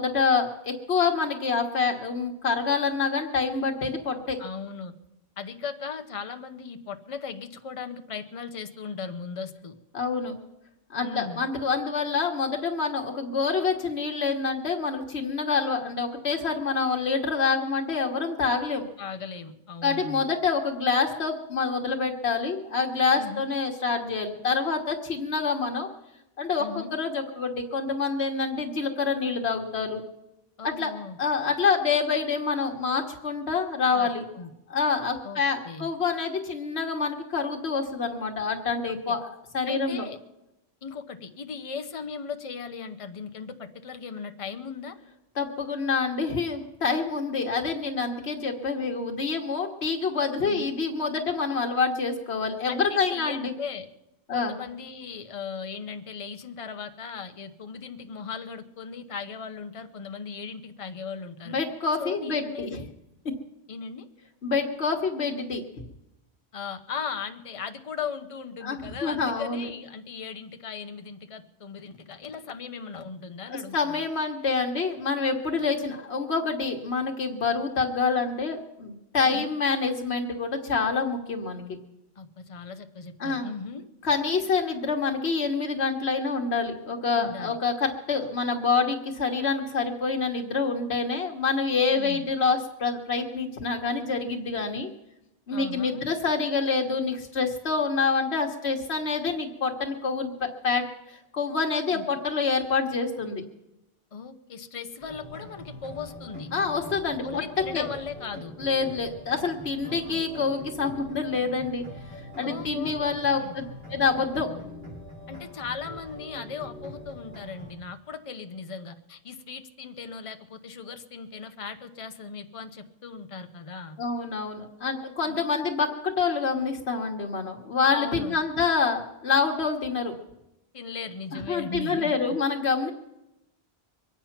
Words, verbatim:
మొదట ఎక్కువ మనకి ఆ ఫ్యా హ్మ్. కరగాలన్నా గాని టైం పట్టేది పొట్టే. అవును. అది కాక చాలామంది ఈ పొట్టని తగ్గించుకోవడానికి ప్రయత్నాలు చేస్తూ ఉంటారు ముందస్తు. అవును. అట్లా హ్మ్. అందుకు అందువల్ల మొదట మనం ఒక గోరువెచ్చని నీళ్ళేందంటే మనకు చిన్నగా అలవా అంటే ఒకటేసారి మనం లీటర్ తాగమంటే ఎవరం తాగలేం. తాగలేము. కానీ అవునండి. మొదట ఒక గ్లాస్‌తో మ మొదలుపెట్టాలి. ఆ హుహు. గ్లాస్‌తోనే స్టార్ట్ జేయాలి. తర్వాత చిన్నగా మనం అంటే హుహు. ఒక్కొక్క రోజు ఒక్కొక్కటి. కొంతమందేందంటే జీలకర్ర నీళ్ళు తాగుతారు. అట్లా ఓహో! ఆ! అట్లా డే బై డే మనం మార్చుకుంటా రావాలి. మార్చుకుంటూ. ఆ! ఆ ఫ్యా ఓకే. కొవ్వనేది చిన్నగా మనకి కరుగుతూ వస్తదనమాట. అట్టాంటి ఓకే. ప అయితే శరీరంలో. ఇంకొకటి ఇది ఏ సమయంలో చేయాలి అంటారు? దీనికంటూ పర్టిక్యులర్‌గా ఏమన్నా టైమ్ ఉందా? తప్పకుండా అండి. టైముంది. అదే నేను అందుకే చెప్పా మీకు ఉదయము టీకి బదులు హ్మ్. ఇది మొదట మనం అలవాటు చేసుకోవాలి. అంటే టీ ఎవరికైనా అండి. అంటే ఆ! కొంతమంది ఆహ్, ఏంటంటే లేచిన తర్వాత ఎ తొమ్మిదికి మొహాలు కడుక్కొని తాగేవాళ్ళుంటారు. కొంతమంది ఏడుకి తాగేవాళ్ళుంటారు. Bed so, coffee, bed tea. మీరనేది ఏనండి? Bed coffee, bed tea. ఆ! ఆ! అంటే అది కూడా ఉంటూ ఉంటుంది కదా! అందుకని అవును. అంటే ఏడుకా, ఎనిమిదికా, తొమ్మిదికా ఇలా సమయం ఏమన్నా ఉంటుందా అని అడుగుతున్నా? సమయం అంటే అండి, మనం ఎప్పుడు లేచిన ఇంకొకటి మనకి బరువు తగ్గాలంటే హుహు. టైమ్ మేనేజ్‌మెంట్ కూడా చాలా ముఖ్యం మనకి. అబ్బా! చాలా చక్కగా ఆ! చెప్పారు. హుహు. కనీస నిద్ర మనకి ఎనిమిది గంటలైనా ఉండాలి. ఒక ఉండాలి. ఒక కరెక్ట్ మన బాడీకి, శరీరానికి సరిపోయిన నిద్ర ఉంటేనే మనం ఏ హ్మ్. వెయిట్ లాస్ ప్ర ప్రయత్నించినా గానీ జరిగిద్ది గానీ, నీకు ఆహా! నిద్ర సరిగా లేదు, నీకు స్ట్రెస్‌తో ఉన్నావంటే, ఆ స్ట్రెస్ అనేది నీకు పొట్టని కొవ్వుని ఫ ఫ్యాట్ కొవ్వనేది ఆ హ్మ్. పొట్టలో ఏర్పాటు చేస్తుంది. ఓకే. స్ట్రెస్ వల్ల కూడా మనకి కొవ్వొస్తుంది. ఆ! వస్తదండి ఓన్లీ పొట్టకే. తినడం వల్లే కాదు. లేదు లేదు. అసలు తిండికి, ఓహో! కొవ్వుకి సంబంధం లేదండి. అంటే ఓహో! తిండి వల్ల ఓకే. వచ్చేది అబద్ధం. అంటే చాలామంది అదే అపోహతో ఉంటారండి. నాకు కూడా తెలీదు నిజంగా. ఈ స్వీట్స్ తింటేనో, లేకపోతే షుగర్స్ తింటేనో ఫ్యాటొచ్చేస్తది మీకు అని చెప్తూ ఉంటారు కదా! అవునవును. అంటే కొంతమంది బక్కటోళ్ళు గమనిస్తామండి మనం. వాళ్ళు అవును. తిన్నంత లావుటోళ్ళు తినరు. తినలేరు. నిజమే అండి. తినలేరు. మనం గమని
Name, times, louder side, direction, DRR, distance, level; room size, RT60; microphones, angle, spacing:
voice 1, 0.0-4.4 9.9-10.3 10.9-18.8 19.8-25.9 26.4-30.0 30.6-30.9 31.2-34.2 34.7-39.3 39.5-40.1 45.4-53.5 54.3-54.5 61.4-62.8 64.4-65.6 68.6-69.7 73.5-81.6 83.2-83.5 84.0-94.9 95.5-103.4 106.5-107.4 107.7-107.8 108.6-111.8 112.1-113.6 113.9-114.5 124.0-130.1 131.3-132.9, left 5 dB, 85° left, 3 dB, 1.4 m, -27 dB
voice 2, 4.4-4.9 5.4-9.7 11.0-11.4 19.0-20.2 23.2-23.5 26.6-26.9 30.6-31.2 33.9-34.5 35.2-35.9 38.9-39.2 39.6-40.2 40.8-44.9 50.5-50.7 52.7-53.9 54.3-61.6 62.0-62.9 63.7-64.1 66.5-74.0 79.2-79.5 82.2-83.8 87.1-87.5 91.9-92.2 95.5-96.0 101.9-102.0 104.1-106.5 107.2-108.6 109.8-110.2 112.4-113.6 115.3-124.0 125.3-125.4 127.9-128.4 130.7-132.4, left 5 dB, 35° left, 7 dB, 0.8 m, -38 dB
sound 1, 105.0-117.7, left 1 dB, 65° right, 5.0 m, -43 dB
23.5 x 8.8 x 5.8 m, 0.92 s
omnidirectional pair, 1.1 m